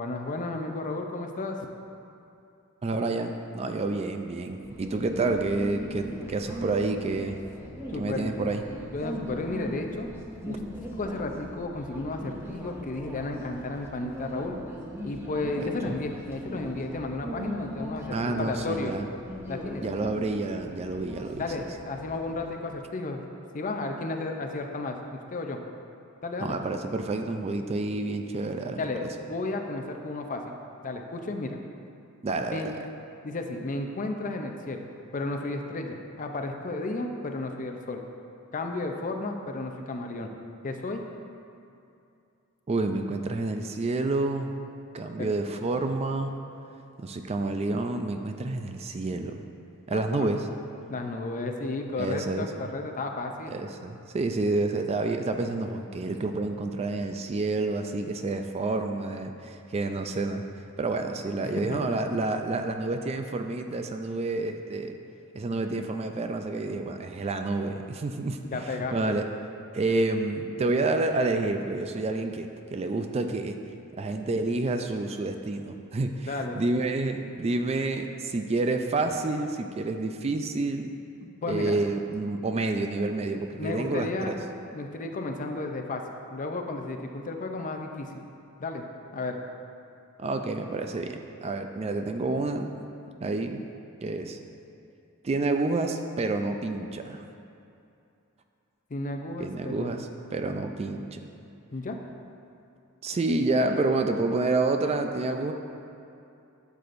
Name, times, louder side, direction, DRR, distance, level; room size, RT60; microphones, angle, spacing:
voice 1, 0.0-1.7 7.9-8.5 8.8-10.1 10.4-14.6 15.0-18.9 19.5-19.8 21.4-23.2 23.5-25.6 26.2-26.6 28.8-30.6 30.8-31.6 32.5-32.7 33.2-38.0 38.5-40.3 40.6-41.0 45.2-45.3 49.9-50.3 50.9-53.6 61.4-61.8 68.5-69.2 76.3-76.6 81.2-81.8 83.6-84.4 84.7-88.2 88.6-88.8 89.1-89.4 98.9-99.9 101.7-102.0, left 2 dB, 35° left, 4 dB, 0.5 m, -33 dB
voice 2, 2.8-7.4 8.0-8.6 15.6-15.9 18.1-19.1 19.8-21.4 26.4-29.1 32.2-32.8 42.7-44.5 44.9-46.3 47.0-49.4 49.9-50.4 52.0-52.7 53.5-60.5 60.8-65.0 65.3-69.2 69.7-73.6 74.0-80.9 81.5-84.4 90.2-92.7 93.2-93.6 94.0-94.4 95.2-97.2 99.4-101.2 103.0-105.5, right 2 dB, 30° right, 6 dB, 0.3 m, -29 dB
sound 1, 4.6-22.5, equal, 10° right, 0.8 m, -40 dB
12.0 x 6.9 x 2.6 m, 2.7 s
head